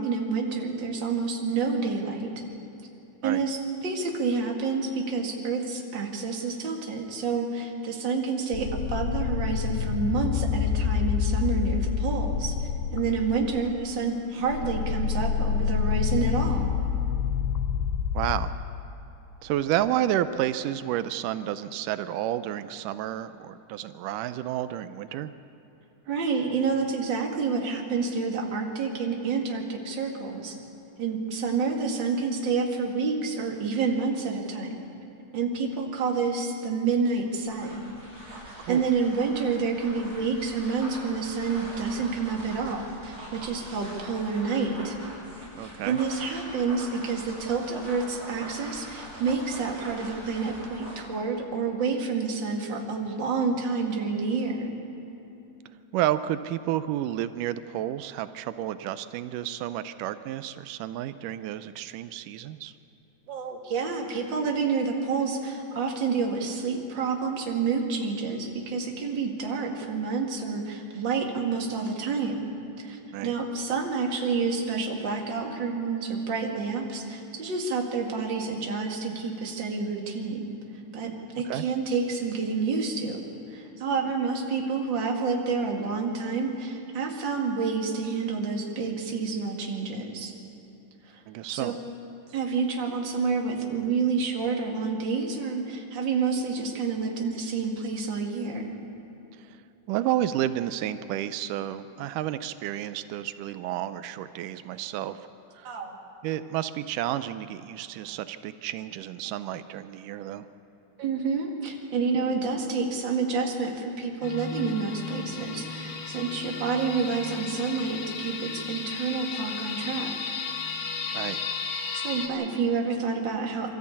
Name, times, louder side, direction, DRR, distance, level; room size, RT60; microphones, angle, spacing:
voice 1, 0.0-2.3 3.2-12.5 12.9-16.7 26.1-30.6 31.0-34.8 35.3-37.8 38.4-45.0 45.8-54.7 63.3-80.6 80.9-83.2 83.5-90.3 91.1-91.2 91.5-91.8 92.3-98.8 105.6-106.0 111.0-120.1 121.9-123.8, right 4 dB, 40° right, 1 dB, 2.4 m, -29 dB
sound 1, 8.5-14.1 14.5-18.5, left 7 dB, 90° left, 2.5 m, -27 dB
voice 2, 18.1-18.5 19.4-25.3 38.7-38.9 45.6-46.0 55.9-62.7 73.1-73.3 81.5-81.7 91.3-91.8 99.9-105.3 105.6-105.7 106.2-110.5 121.1-121.4, right 12 dB, 90° right, 12 dB, 2.2 m, -31 dB
sound 2, 37.4-51.1, right 1 dB, 20° right, 7.0 m, -43 dB
sound 3, 114.2-122.3, left 5 dB, 60° left, 2.6 m, -35 dB
25.0 x 13.5 x 8.5 m, 2.9 s
omnidirectional pair, 3.6 m